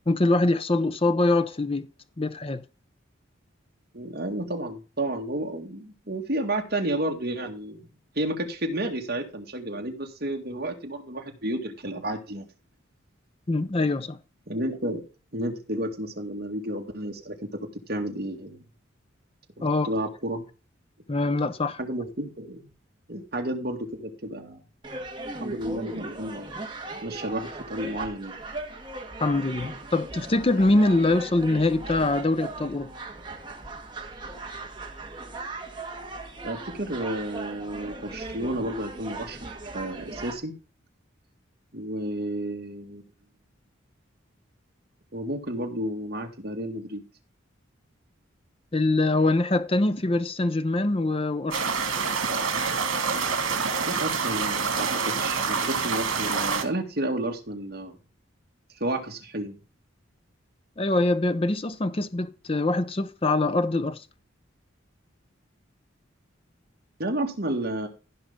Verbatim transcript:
ممكن الواحد يحصل له إصابة يقعد في البيت بيت حياته. ايوه طبعا طبعا. هو وفي ابعاد تانية برضو يعني، هي ما كانتش في دماغي ساعتها مش هكدب عليك، بس دلوقتي برضو الواحد بيدرك الابعاد دي يعني. مم. أيوه صح. ان انت ان انت دلوقتي مثلا لما بيجي ربنا يسألك انت كنت بتعمل ايه؟ كنت اه بتلعب كورة؟ تمام، لا صح. حاجة مفيدة. حاجات برضو كده بتبقى الحمد لله اللي ربنا مشى الواحد في طريق معين يعني. الحمد لله. طب تفتكر مين اللي هيوصل للنهائي بتاع دوري أبطال أوروبا؟ أفتكر آه، برشلونة برضه هيكون مرشح آه، أساسي، و- وممكن برضه معاه تبقى ريال مدريد. ال- هو الناحية التانية في باريس سان جيرمان و- وأرسنال. لا أرسنال ما أعتقدش، ما أعتقدش إن أرسنال بقالها كتير أوي الأرسنال آه، في وعكة صحية. أيوه، هي ب- باريس أصلا كسبت واحد صفر على أرض الأرسنال. يعني الأرسنال آه،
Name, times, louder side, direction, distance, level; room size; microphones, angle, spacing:
voice 1, 0.1-1.9 2.2-2.6 13.5-14.2 19.6-19.9 21.1-21.8 29.2-32.9 48.7-51.6 60.8-64.0, left 2 dB, 30° left, 0.6 m, -24 dB
voice 2, 3.9-7.9 8.2-12.5 14.5-15.0 15.3-17.5 17.9-18.6 19.6-20.4 21.4-21.5 21.8-22.7 23.1-24.6 25.4-26.5 27.0-28.4 36.4-40.6 41.7-43.0 45.1-47.0 53.9-58.0 58.8-59.6 67.0-67.9, right 1 dB, 50° right, 2.1 m, -31 dB
sound 1, 24.8-40.4, right 2 dB, 25° right, 1.7 m, -38 dB
sound 2, 51.5-56.6, right 5 dB, 80° right, 2.7 m, -27 dB
15.5 x 5.5 x 3.7 m
head